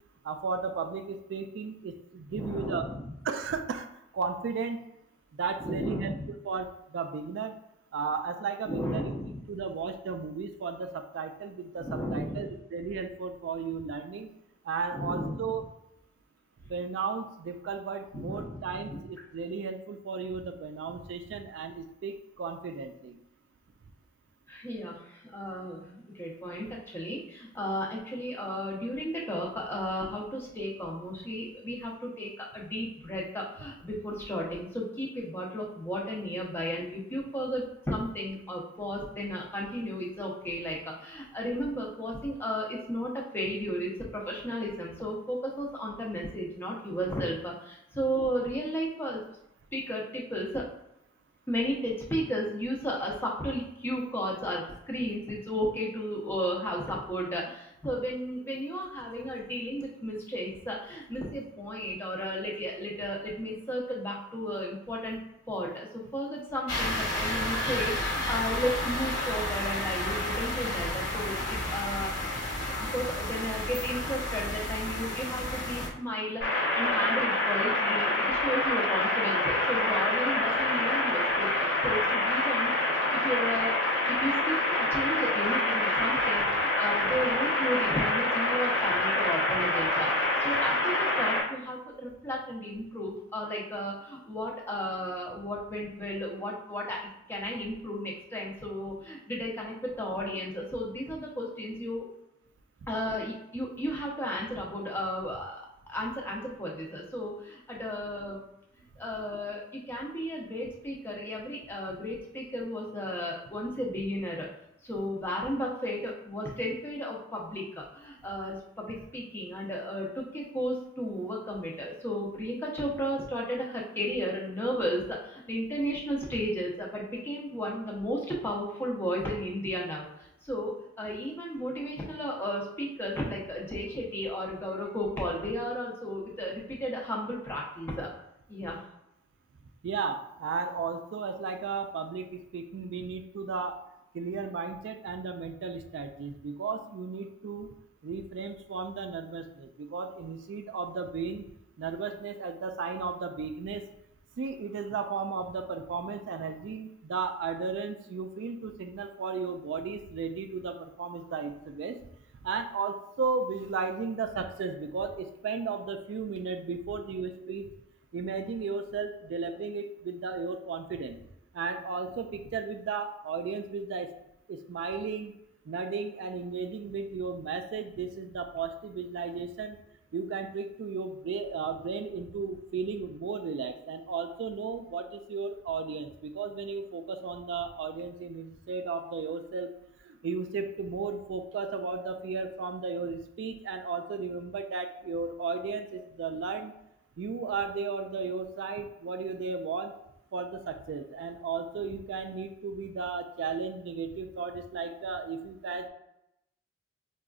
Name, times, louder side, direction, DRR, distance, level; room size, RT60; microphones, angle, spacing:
voice 1, 0.2-2.9 3.2-4.8 5.3-7.5 7.9-9.0 9.5-14.3 14.6-15.6 16.7-23.2 139.8-143.8 144.1-147.7 148.0-151.4 151.8-153.8 154.4-162.0 162.4-167.7 168.1-171.2 171.5-174.1 174.5-175.4 175.7-179.8 180.1-189.7 190.0-196.7 197.2-199.9 200.3-205.9, right 5 dB, 70° right, 7 dB, 0.3 m, -34 dB
voice 2, 2.3-3.0 5.6-6.3 8.7-9.4 11.8-12.5 14.9-15.4 18.1-19.0 24.5-49.2 49.7-50.6 51.5-65.2 65.5-72.2 72.8-83.7 84.1-90.1 90.4-97.0 97.3-102.1 102.9-105.6 105.9-108.4 108.7-114.5 114.8-138.1 138.5-138.8 167.4-167.5, equal, 10° left, -3 dB, 0.7 m, -34 dB
sound 1, 66.7-75.9, left 1 dB, 40° left, 1.3 m, -32 dB
sound 2, 76.4-91.4, left 2 dB, 65° left, 1.0 m, -27 dB
4.8 x 2.4 x 2.3 m, 0.83 s
head